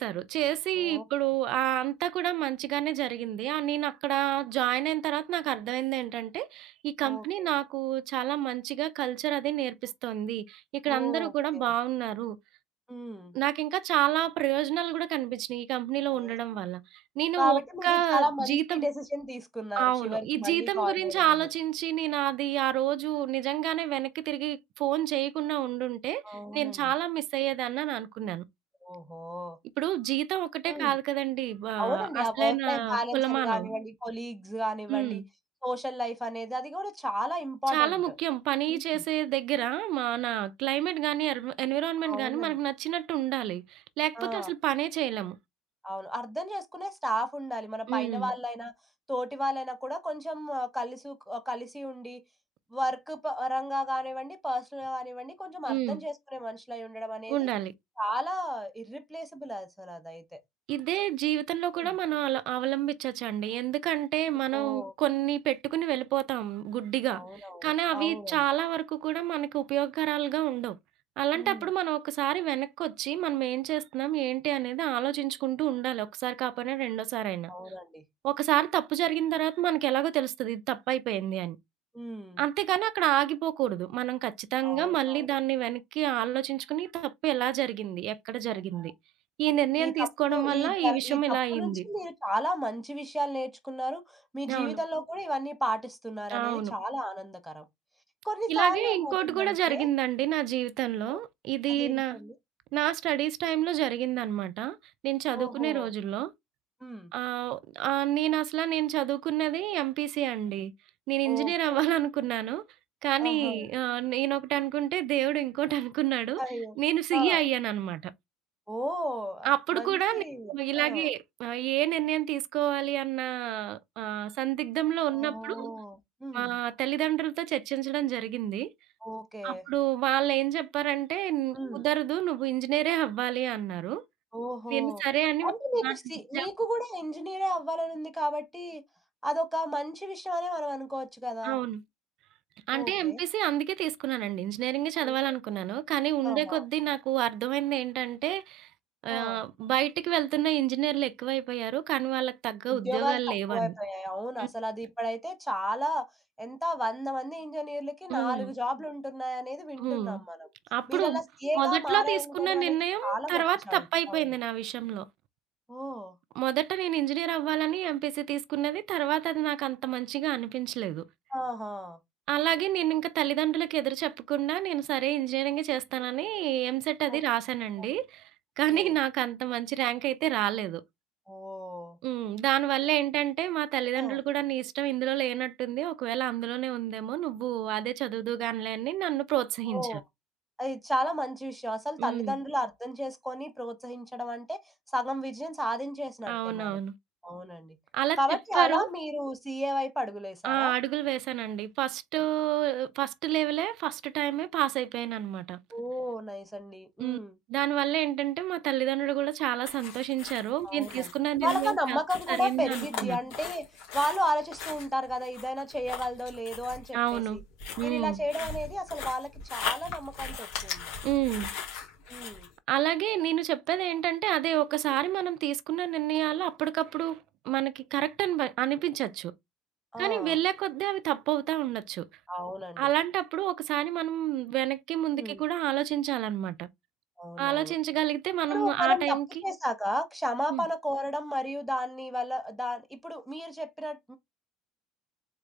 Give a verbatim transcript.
చేస్తారు. చేసి ఓహ్! ఇప్పుడు ఆహ్, అంతా కూడా మంచిగానే జరిగింది. ఆహ్, నేనక్కడ జాయిన్ అయిన తర్వాత నాకర్థమైందేంటంటే, ఈ కంపెనీ ఓకే. నాకు చాలా మంచిగా కల్చర్ అది నేర్పిస్తోంది. ఇక్కడ అందరూ కూడా ఓకే. బావున్నారు. హ్మ్. నాకింకా చాలా ప్రయోజనాలు గూడా కనిపించినియి ఈ కంపెనీలో ఉండడం ఓహ్! వల్ల. నేను కాబట్టి ఒక్క మీరు చాలా మంచి జీతం డెసిషన్ తీసుకున్నారు అవును. ఈ చివరికి మళ్ళీ జీతం గురించి జాయినయ్యే ముందు. ఆలోచించి నేనది ఆ రోజు నిజంగానే వెనక్కి తిరిగి ఫోను చేయకుండా ఉండుంటే, నేను అవునండి. చాలా మిస్ అయ్యేదాన్నని అనుకున్నాను. ఓహో! ఇప్పుడు జీతం ఒక్కటే హ్మ్. కాదు కదండీ! బా అవునండి. ఆ అసలైన వర్క్ లైఫ్ బ్యాలన్స్ అని కొలమానం. గానివ్వండి, కొలీగ్స్ గానివ్వండి, హ్మ్. సోషల్ లైఫ్ అనేది అది గూడా చాలా చాలా ఇంపార్టెంట్. ముఖ్యం. పని హ్మ్. చేసే దగ్గర మన క్లైమేట్ గాని, ఎర్వ్ ఎన్విరాన్మెంట్ గాని అవునండి. మనకు నచ్చినట్టు ఉండాలి. లేకపోతే ఆ! అసలు పనే చేయలేము. అవును. అర్థం చేసుకునే స్టాఫ్ ఉండాలి. మన పైన హ్మ్. వాళ్ళైనా, తోటి వాళ్ళైనా కూడా కొంచెం కలిసు కలిసి ఉండి వర్క్ పరంగా గానివ్వండి, పర్సనల్‌గా గానివ్వండి కొంచెం హ్మ్. అర్థం చేసుకునే మనుషులై ఉండడం అనేది ఉండాలి. చాలా ఇర్రిప్లేసబుల్ అసలదైతే. ఇదే జీవితంలో కూడా హ్మ్. మనం అల అవలంబించొచ్చండి. ఎందుకంటే, మనం ఓహ్! కొన్ని పెట్టుకొని వెళ్ళిపోతాం గుడ్డిగా. అవునవును. కానీ అవి అవునండి. చాలా వరకు కూడా మనకి ఉపయోగకరాలుగా ఉండవు. హ్మ్. అలాంటప్పుడు మనం ఒకసారి వెనక్కొచ్చి మనం ఏం చేస్తున్నాం, ఏంటి అనేది ఆలోచించుకుంటూ ఉండాలి. ఒకసారి కాకపోయినా రెండోసారైనా. అవునండి. ఒకసారి తప్పు జరిగిన తర్వాత మనకెలాగో తెలుస్తది ఇది తప్పయిపోయింది అని. హ్మ్. అంతేగాని అక్కడ ఆగిపోకూడదు. మనం ఖచ్చితంగా అవును. మళ్ళీ అవును. దాన్ని వెనక్కి ఆలోచించుకొని తప్పు ఎలా జరిగింది? ఎక్కడ జరిగింది? ఈ ఈ నిర్ణయం తప్పు తీసుకోవడం ఈ వల్ల ఈ జ ఈ విషయం ఇలా తప్పు నుంచి అయింది. మీరు చాలా మంచి విషయాలు నేర్చుకున్నారు. మీ అవును. జీవితంలో కూడా ఇవన్నీ పాటిస్తున్నారనేది అవును. చాలా ఆనందకరం. కొన్ని ఇలాగే సార్లు ఇంకోటి కూడా ఏమవుతుందంటే జరిగిందండి నా జీవితంలో. ఓహ్! ఇది నా అదేంటండి? నా స్టడీస్ టైమ్‌లో జరిగిందనమాట. నేను ఓహో! చదువుకునే రోజుల్లో. హ్మ్. ఆహ్, ఆహ్, నేనసల నేను చదువుకున్నది ఎంపీసీ అండి. నేను ఇంజినీర్ ఓకే. అవ్వాలనుకున్నాను. కానీ ఆహా! ఆహ్, నేనొకటనుకుంటే దేవుడు ఇంకోటనుకున్నాడు. అయ్యో! నేను ఆ! సీఏ అయ్యాననమాట. ఓహ్! అప్పుడు కూడా మంచి నేను ఆ! ఇలాగే ఆహ్, ఏ నిర్ణయం తీసుకోవాలి అన్న ఆహ్, సందిగ్ధంలో ఉన్నప్పుడు ఓహ్! మా హ్మ్. తల్లిదండ్రులతో చర్చించడం జరిగింది. ఓకే. అప్పుడు వాళ్ళేం చెప్పారంటే, హ్మ్. "కుదరదు నువ్వు ఇంజినీరే అవ్వాలి" అన్నారు. ఓహో! నేను సరే అని అంటే మీకు నాకు సి జాబ్ మీకు గూడా ఇంజినీరే అవ్వాలనుంది కాబట్టి, అదొక మంచి విషయం అనే మనం అనుకోవచ్చు కదా! అవును. అంటే ఓకే. ఎంపీసీ అందుకే తీసుకున్నానండి. ఇంజినీరింగే ఓకే. చదవాలనుకున్నాను. కానీ ఉండే ఆహా! కొద్దీ నాకు అర్థమైందేంటంటే ఆ! ఆహ్, బయటికి వెళ్తున్న ఇంజినీర్‌లు ఎక్కువైపోయారు. కానీ వాళ్ళకి తగ్గ ఉద్యోగాలు ఉద్యోగాలు లేవని. తక్కువైపోయాయి. అవును. హ్మ్. అసలది ఇప్పుడైతే చాలా ఎంత వంద మంది ఇంజినీర్‌లకి హ్మ్. నాలుగు జాబ్‌లుంటున్నాయనేది హ్మ్. వింటున్నాం మనం. అప్పుడు మీరలా సీఏగా మొదట్లో తీసుకున్న మారాలనుకోవడం అనేది నిర్ణయం చాలా గొప్ప తర్వాత చాయిస్. అవును. తప్పయిపోయింది నా విషయంలో. ఓహ్! మొదట నేను ఇంజినీర్ అవ్వాలని ఎంపీసీ తీసుకున్నది. తర్వాత అది నాకంత మంచిగా అనిపించలేదు. ఆహా! అలాగే నేనింక తల్లిదండ్రులకి ఎదురు చెప్పకుండా నేను సరే ఇంజినీరింగే చేస్తానని ఎంసెట్ అది ఓకే. రాసానండి. ఓకే. కానీ నాకంత మంచి ర్యాంక్ అయితే రాలేదు. ఓహ్! హ్మ్. దానివల్లేంటంటే మా ఆ! తల్లిదండ్రులు కూడా నీ ఇష్టం ఇందులో లేనట్టుంది. ఒకవేళ అందులోనే ఉందేమో నువ్వు అదే చదువుదువు గానిలే అని నన్ను ఓహ్! ప్రోత్సహించారు. అది చాలా మంచి విషయం. అసలు హ్మ్. తల్లిదండ్రులు అర్థం చేసుకొని ప్రోత్సహించడం అంటే సగం విజయం సాధించేసినట్టే మనం. అవునవును. అవునండి. అలా కాబట్టి చెప్పారు. అలా మీరు సీఏ వైపు ఆ! అడుగులేసారా? అడుగులు వేశానండి. ఫస్టు, ఫస్ట్ లెవెలే ఫస్ట్ టైమే పాసయిపోయాననమాట. ఓహ్! నైస్ అండి. హ్మ్. హ్మ్. దానివల్లేంటంటే మా తల్లిదండ్రులు గూడా చాలా సంతోషించారు. నేను అవునండి. తీసుకున్న వాళ్ళకా నిర్ణయం చాలా నమ్మకం కూడా సరైనదే పెరిగిద్ది. అనుకున్నారు. అంటే వాళ్ళు ఆలోచిస్తూ ఉంటారు గదా! ఇదైనా చేయగలదో లేదో అని అవును. చెప్పేసి. మీరిలా హ్మ్. చేయడం అనేది అసలు వాళ్ళకి చాలా నమ్మకాన్ని తెచ్చింది. హ్మ్. హ్మ్. అలాగే నేను చెప్పేదేంటంటే అదే ఒకసారి మనం తీసుకున్న నిర్ణయాలు అప్పటికప్పుడు మనకి కరెక్ట్ అని బ అనిపించొచ్చు. ఆ! కానీ వెళ్ళే కొద్దీ అవి తప్పవుతా ఉండొచ్చు. అవునండి. అలాంటప్పుడు ఒకసారి మనం వెనక్కి, ముందుకి హ్మ్. కూడా ఆలోచించాలనమాట. అవునవును. ఆలోచించగలిగితే మనం ఇప్పుడు ఆ మనం తప్పు టైంకి చేశాక హ్మ్. క్షమాపణ కోరడం మరియు దాన్ని వల్ల దా ఇప్పుడు మీరు చెప్పినట్టు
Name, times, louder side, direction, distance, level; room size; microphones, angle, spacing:
voice 1, 0.0-12.4 13.3-18.9 19.8-28.4 29.8-33.7 34.9-35.2 37.7-45.4 47.9-48.3 55.7-56.0 57.3-57.7 60.7-70.8 71.2-77.5 78.2-81.6 82.4-88.9 89.4-91.8 94.5-94.8 96.3-96.7 98.5-102.2 102.7-104.8 105.0-106.3 107.1-110.7 111.1-112.6 113.0-116.4 116.8-118.1 119.4-125.7 126.3-128.7 129.4-134.0 134.7-135.5 135.8-136.0 136.3-136.5 141.4-141.8 142.7-148.7 149.0-153.7 154.4-154.5 158.1-158.5 159.8-160.2 160.7-161.2 161.6-165.1 166.4-171.0 172.3-178.2 178.6-180.8 182.0-190.0 192.0-192.4 196.3-196.9 197.9-198.2 198.5-198.9 200.4-205.6 207.0-207.2 207.5-212.0 212.3-213.2 216.9-217.4 217.8-218.2 221.0-221.5 222.7-229.3 230.0-232.1 232.8-236.7 237.4-239.3 240.5-240.6, right 14 dB, 60° right, 0.5 m, -29 dB
voice 2, 7.0-7.5 10.8-11.7 12.9-13.3 16.1-16.3 17.4-21.3 26.2-26.9 28.8-29.6 30.7-30.9 31.8-35.2 35.6-38.1 38.7-39.0 42.0-42.6 44.1-44.5 45.8-48.7 49.1-52.2 52.7-57.5 58.0-60.4 61.8-61.9 64.5-64.9 67.1-68.4 71.4-71.7 77.5-78.0 81.9-82.4 84.6-85.3 88.5-88.9 89.8-97.6 98.2-99.9 101.1-101.2 101.8-102.3 105.3-105.9 106.8-107.1 111.2-111.8 113.2-113.7 116.4-116.7 117.1-117.4 118.7-119.5 119.7-121.1 125.1-126.5 129.0-129.6 131.5-131.9 134.3-135.0 135.4-138.8 139.2-141.6 142.7-143.2 145.0-145.2 146.2-146.6 149.1-149.4 152.7-153.2 153.5-156.1 156.4-160.5 160.9-164.3 165.7-166.1 171.3-172.0 177.1-177.2 178.7-178.9 181.3-182.0 184.0-184.2 189.7-190.0 190.6-194.6 194.9-196.8 197.2-197.8 198.2-200.7 205.7-207.3 210.6-211.1 211.4-213.7 213.9-217.4 217.8-220.9 222.1-222.5 229.9-230.4 232.3-232.9 235.1-235.4 237.2-237.7 238.5-244.2, equal, ahead, 0.9 m, -33 dB
sound 1, 209.7-222.5, left 6 dB, 80° left, 1.8 m, -39 dB
3.8 x 3.7 x 3.4 m
cardioid pair, 125°, 0 cm